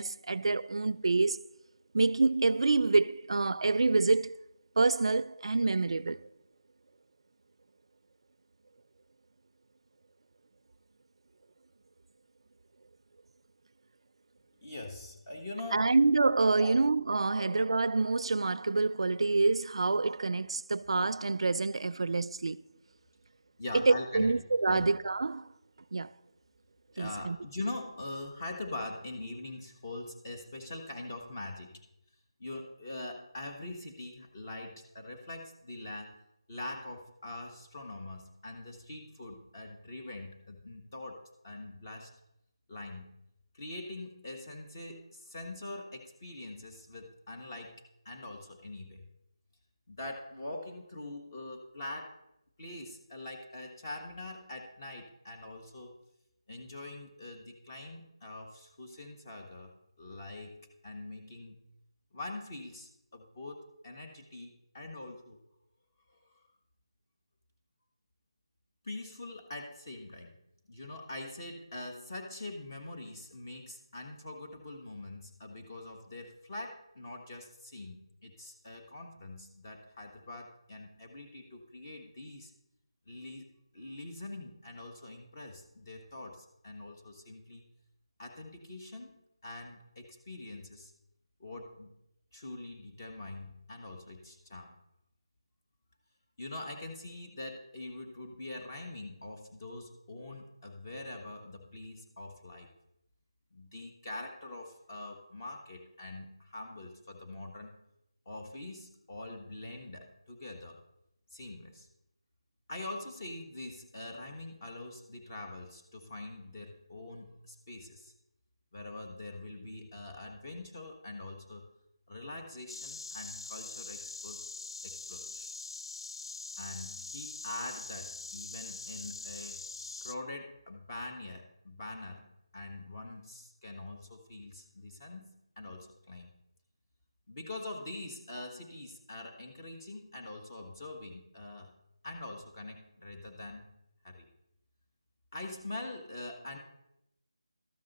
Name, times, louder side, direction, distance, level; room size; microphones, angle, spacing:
voice 1, 0.0-1.4 1.9-4.4 4.8-6.3 15.7-22.6 23.7-25.5 25.9-26.1 27.0-27.4, right 3 dB, 70° right, 0.3 m, -27 dB
voice 2, 14.6-15.9 16.6-16.8 17.4-17.6 23.6-24.4 24.7-24.9 27.0-31.7 32.4-36.2 36.5-42.1 42.7-43.2 43.5-47.8 48.0-49.0 49.9-52.2 52.6-55.9 56.5-59.7 60.0-61.6 62.1-65.4 66.1-66.4 68.8-70.3 70.7-82.5 83.1-83.4 83.7-87.6 88.2-90.9 91.4-91.9 92.3-94.7 96.4-102.7 103.5-107.8 108.3-110.8 111.3-111.9 112.7-118.1 118.7-121.7 122.1-124.4 124.8-125.5 126.6-129.6 130.0-132.3 132.5-136.3 137.3-141.7 142.0-143.7 144.0-144.3 145.3-146.6, left 2 dB, 35° left, 1.2 m, -43 dB
Insect, 122.7-130.1, left 3 dB, 60° left, 0.5 m, -43 dB
12.5 x 7.3 x 4.1 m
figure-of-eight pair, 170°, 3 cm